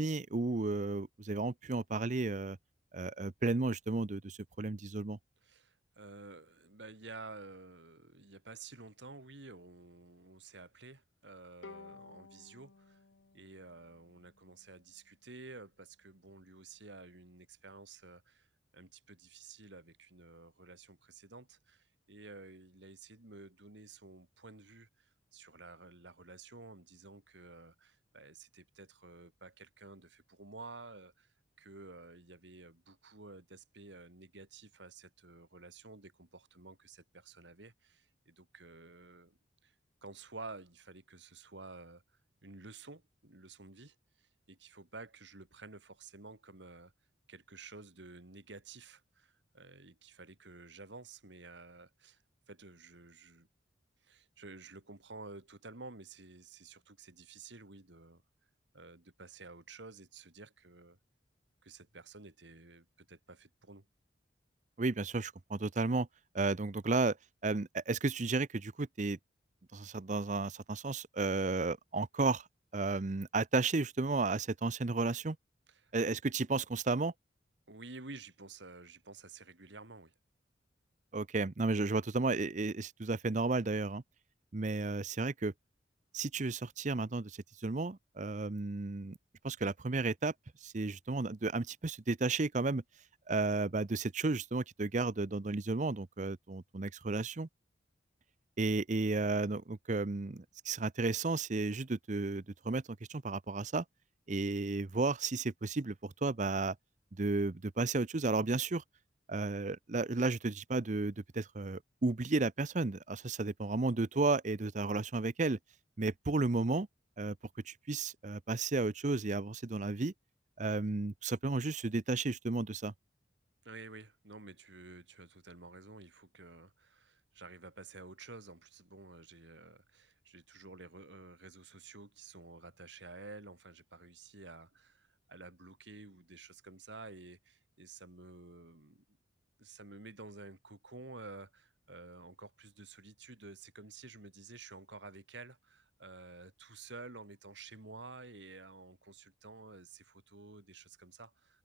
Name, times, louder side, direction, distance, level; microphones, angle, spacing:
voice 1, 0.0-2.6 2.9-5.2 64.8-66.1 66.3-67.2 67.4-69.2 69.7-72.5 72.7-75.4 75.9-77.1 81.1-84.0 84.5-85.5 86.1-89.2 89.4-90.3 90.6-92.8 93.3-97.5 98.6-102.8 103.1-103.8 104.3-106.7 107.1-108.8 109.3-115.6 116.0-116.9 117.2-117.4 117.7-120.1 120.6-122.9, right 3 dB, 40° right, 0.7 m, -33 dB
voice 2, 5.4-13.0 13.3-18.5 18.7-31.3 31.6-39.7 40.0-42.0 42.4-46.9 47.3-53.5 54.0-58.2 58.7-61.0 61.6-63.9 75.7-75.9 77.7-80.1 123.6-139.2 139.6-151.6, right 3 dB, 75° right, 2.5 m, -52 dB
Bowed string instrument, 11.6-15.0, left 4 dB, 85° left, 0.9 m, -55 dB
head